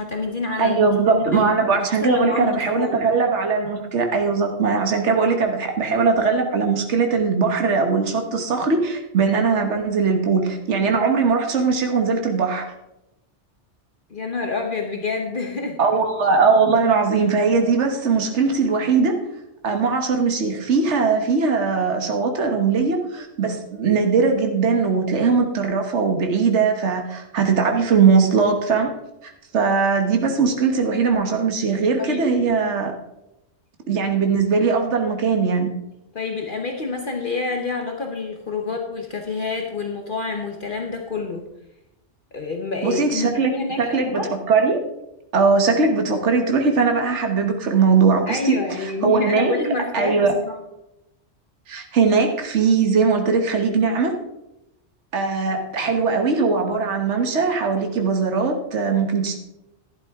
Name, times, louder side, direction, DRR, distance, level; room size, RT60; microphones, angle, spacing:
voice 1, 0.0-0.8 1.1-1.5 2.0-3.0 14.1-15.8 32.0-32.2 36.1-41.5 42.3-44.3 48.3-50.6 55.5-55.6, left 4 dB, 50° left, 2 dB, 1.2 m, -27 dB
voice 2, 0.6-12.7 15.8-19.2 19.6-28.9 29.2-32.9 33.9-35.7 42.8-43.5 43.8-44.8 45.3-49.5 49.9-50.3 51.7-54.1 55.1-59.4, right 5 dB, 75° right, 4 dB, 1.5 m, -20 dB
11.5 x 11.5 x 3.6 m, 0.88 s
omnidirectional pair, 1.2 m